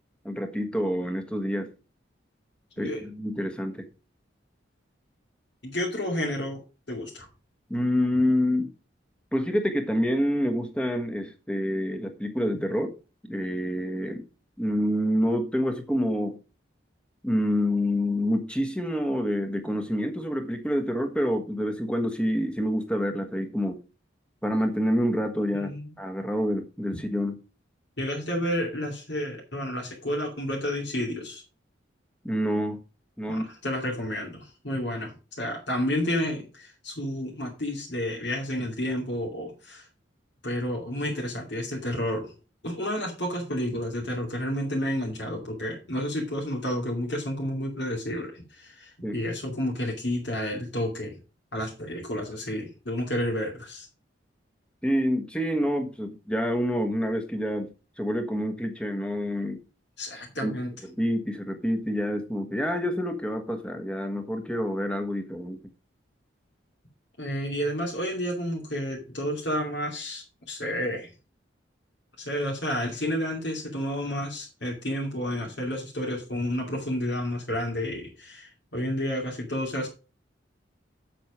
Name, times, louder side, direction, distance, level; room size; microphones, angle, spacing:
voice 1, 0.2-1.7 2.8-3.9 7.7-8.7 9.3-12.9 13.3-14.3 14.6-16.4 17.2-23.8 24.4-27.4 32.2-32.8 33.2-33.5 49.0-49.2 54.8-57.7 58.0-59.6 60.4-60.5 61.0-65.6, equal, 5° left, 1.3 m, -27 dB
voice 2, 5.6-6.6 6.9-7.3 25.5-25.9 28.0-31.4 33.3-39.9 40.4-42.3 42.6-51.2 51.5-53.9 60.0-60.7 67.2-71.1 72.2-79.9, equal, 65° left, 2.5 m, -30 dB
7.7 x 7.3 x 4.9 m
head